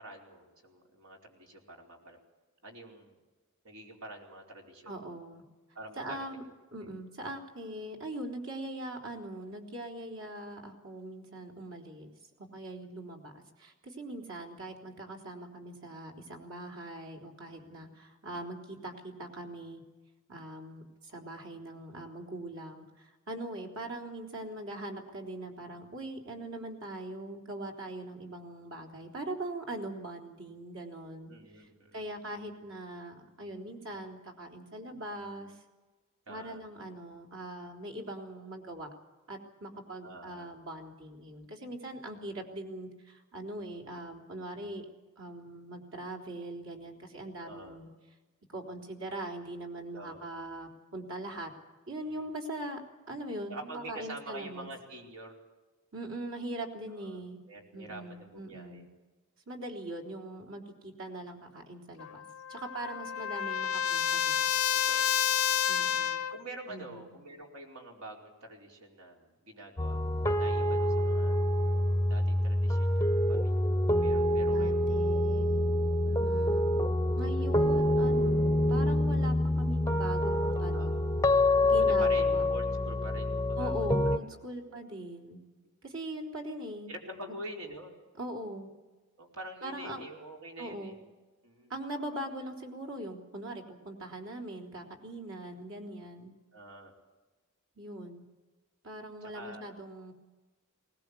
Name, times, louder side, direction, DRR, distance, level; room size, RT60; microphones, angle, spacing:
voice 1, 0.0-2.2 2.6-3.2 3.6-4.9 5.7-6.2 6.8-6.9 17.5-17.9 31.3-32.0 36.3-36.6 40.0-40.5 47.4-47.8 49.9-50.2 52.0-52.3 53.5-55.4 56.9-57.2 57.5-58.9 62.7-62.8 64.9-65.1 66.3-71.4 72.1-74.9 80.7-80.9 81.8-84.2 84.6-84.8 85.9-86.0 86.9-87.9 89.2-91.0 91.4-91.7 96.5-96.9 99.2-99.8, right 1 dB, 85° right, 1 dB, 4.8 m, -46 dB
voice 2, 4.9-5.4 6.0-6.4 6.7-12.1 12.5-19.8 20.3-35.6 36.3-38.9 39.3-44.9 45.2-47.9 48.5-51.5 51.9-52.8 53.1-54.7 55.9-57.4 57.7-58.8 59.5-62.2 62.5-64.5 65.7-66.2 66.7-67.2 74.5-75.7 76.0-76.7 77.2-81.0 81.6-82.4 83.6-85.4 85.8-86.9 87.3-87.4 88.2-88.7 89.6-90.0 90.6-91.0 91.7-96.3 97.8-98.2 98.8-100.1, right 1 dB, 65° right, 3 dB, 3.7 m, -41 dB
Trumpet, 62.0-66.4, left 9 dB, 85° left, 0.6 m, -29 dB
sound 1, 69.8-84.2, left 1 dB, 15° left, 0.6 m, -27 dB
21.0 x 19.5 x 8.5 m, 1.2 s
head